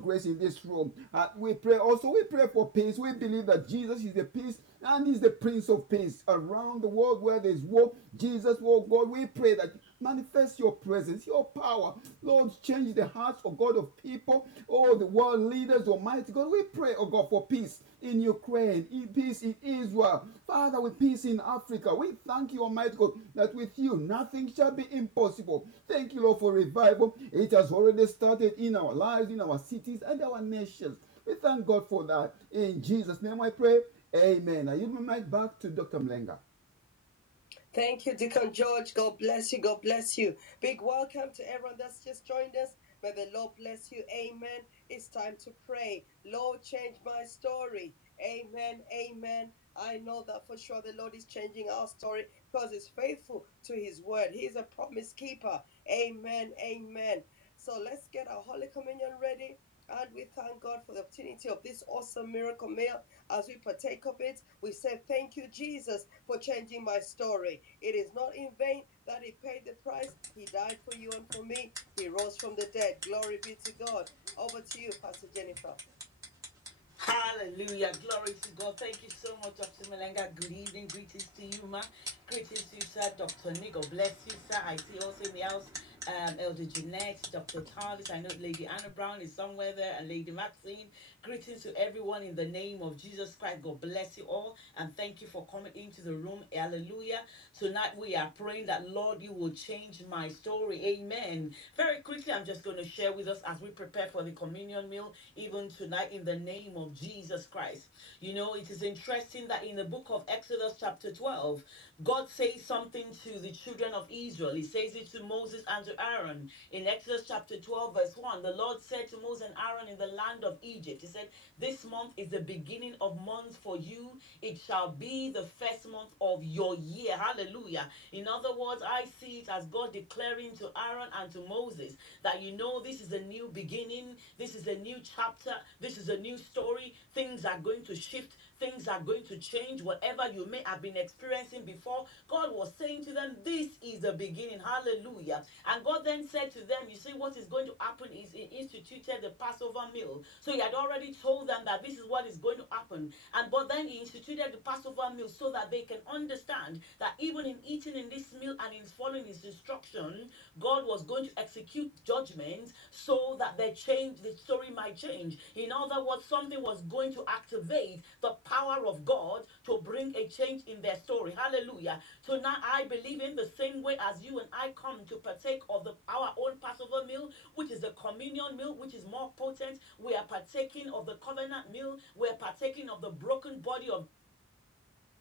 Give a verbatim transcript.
grace in this room. Uh, we pray also, we pray for peace. We believe that Jesus is the peace and is the Prince of Peace. Around the world where there is war, Jesus, oh God, we pray that manifest your presence, your power. Lord, change the hearts, oh God, of people, oh, the world leaders, Almighty God. We pray, oh God, for peace in Ukraine, in peace in Israel. Father, with peace in Africa. We thank you, Almighty God, that with you nothing shall be impossible. Thank you, Lord, for revival. It has already started in our lives, in our cities, and our nations. We thank God for that. In Jesus' name I pray. Amen. I yield my mic back to Doctor Mlenga. Thank you, Deacon George. God bless you. God bless you. Big welcome to everyone that's just joined us. May the Lord bless you. Amen. It's time to pray. Lord, change my story. Amen. Amen. I know that for sure the Lord is changing our story because He's faithful to His word. He's a promise keeper. Amen. Amen. So let's get our Holy Communion ready. And we thank God for the opportunity of this awesome miracle meal. As we partake of it, we say, thank you, Jesus, for changing my story. It is not in vain that He paid the price. He died for you and for me. He rose from the dead. Glory be to God. Over to you, Pastor Jennifer. Hallelujah. Glory to God. Thank you so much, Doctor Mlenga. Good evening. Greetings to you, ma. Greetings to you, sir. Doctor Nick, God bless you, sir. I see also in the house, um, Elder Jeanette, Doctor Tarlis. I know Lady Anna Brown is somewhere there, and Lady Maxine. Greetings to everyone in the name of Jesus Christ. God bless you all, and thank you for coming into the room. Hallelujah. Tonight we are praying that, Lord, you will change my story. Amen. Very quickly, I'm just going to share with us as we prepare for the communion meal, even tonight, in the name of Jesus Christ. You know, it is interesting that in the book of Exodus chapter twelve, God says something to the children of Israel. He says it to Moses and to Aaron. In Exodus chapter twelve verse one, the Lord said to Moses and Aaron in the land of Egypt, He said, this month is the beginning of months for you. It shall be the first month of your year. Hallelujah. In other words, I see it as God declaring to Aaron and to Moses that, you know, this is a new beginning. This is a new chapter. This is a new story. Things are going to shift. Things are going to change. Whatever you may have been experiencing before, God was saying to them, this is the beginning. Hallelujah. And God then said to them, you see, what is going to happen is He instituted the Passover meal. So He had already told them that this is what is going to happen. And but then He instituted the Passover meal so that they can understand that even in eating in this meal and in following His instruction, God was going to execute judgment so that their change, the story might change. In other words, something was going to activate the power of God to bring a change in their story. Hallelujah. So now I believe in the same way as you and I come to partake of the our own Passover meal, which is the communion meal, which is more potent. We are partaking of the covenant meal. We are partaking of the broken body of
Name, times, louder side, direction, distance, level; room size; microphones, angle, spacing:
voice 1, 0.0-9.7 10.0-17.8 18.0-31.0 31.3-36.4, right 5 dB, 60° right, 0.3 m, -28 dB
voice 2, 37.5-42.7 43.0-44.6 44.9-45.4 45.7-47.9 48.2-52.3 52.5-57.2 57.7-59.6 59.9-64.4 64.6-66.0 66.3-70.1 70.4-71.7 72.0-74.1 74.4-75.8, left 5 dB, 45° left, 0.4 m, -36 dB
sound 1, 69.9-88.9, equal, 15° right, 0.9 m, -45 dB
voice 3, 77.0-184.0, left 2 dB, 25° left, 0.9 m, -37 dB
3.0 x 2.3 x 2.4 m
head